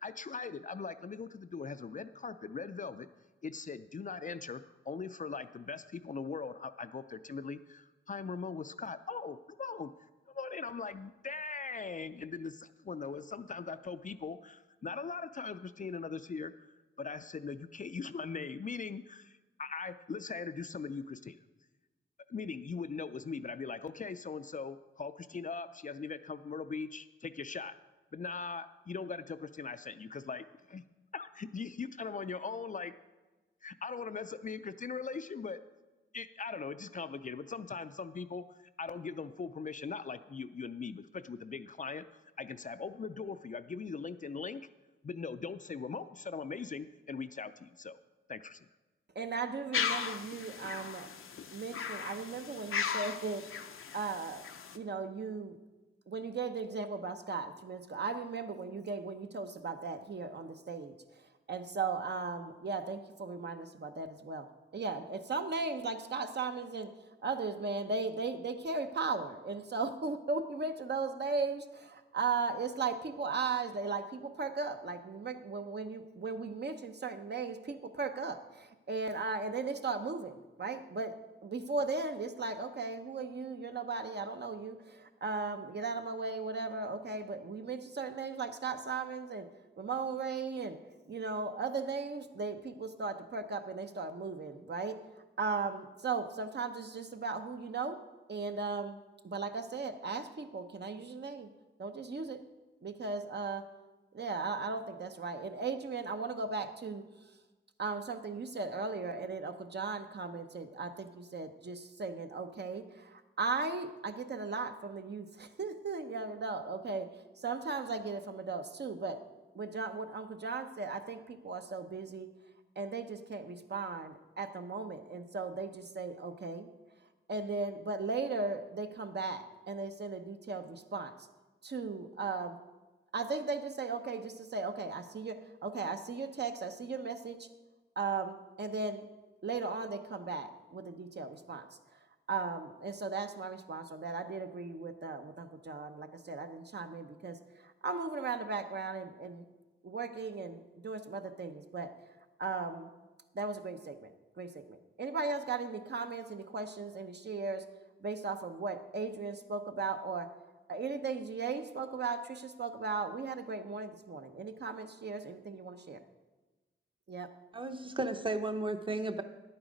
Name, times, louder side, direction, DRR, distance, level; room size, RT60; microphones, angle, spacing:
voice 1, 0.0-3.1 3.4-9.9 10.3-16.5 17.0-21.4 22.3-27.8 28.1-30.8 31.1-32.9 33.6-35.6 36.1-44.7 45.0-48.0 48.3-48.7, left 5 dB, 40° left, 12 dB, 0.4 m, -40 dB
voice 2, 49.1-51.1 51.5-53.6 53.9-54.4 54.7-55.6 56.1-89.5 89.8-90.8 91.1-95.1 95.4-98.0 98.3-99.0 99.2-101.5 101.8-102.4 102.8-103.7 104.1-107.1 107.8-119.2 119.5-122.3 122.8-126.7 127.3-131.1 131.6-132.6 133.1-137.5 138.0-139.1 139.4-141.7 142.3-149.4 149.8-151.9 152.4-152.9 153.3-154.1 154.4-157.7 158.0-160.3 160.7-166.0 167.1-167.3, right 4 dB, 55° right, 7 dB, 0.8 m, -37 dB
sound 1, 49.7-54.8, left 7 dB, 85° left, 0.6 m, -37 dB
voice 3, 167.5-169.2, right 2 dB, 25° right, 8 dB, 0.8 m, -34 dB
10.5 x 8.8 x 5.1 m, 1.2 s
wide cardioid pair, 80°, 21 cm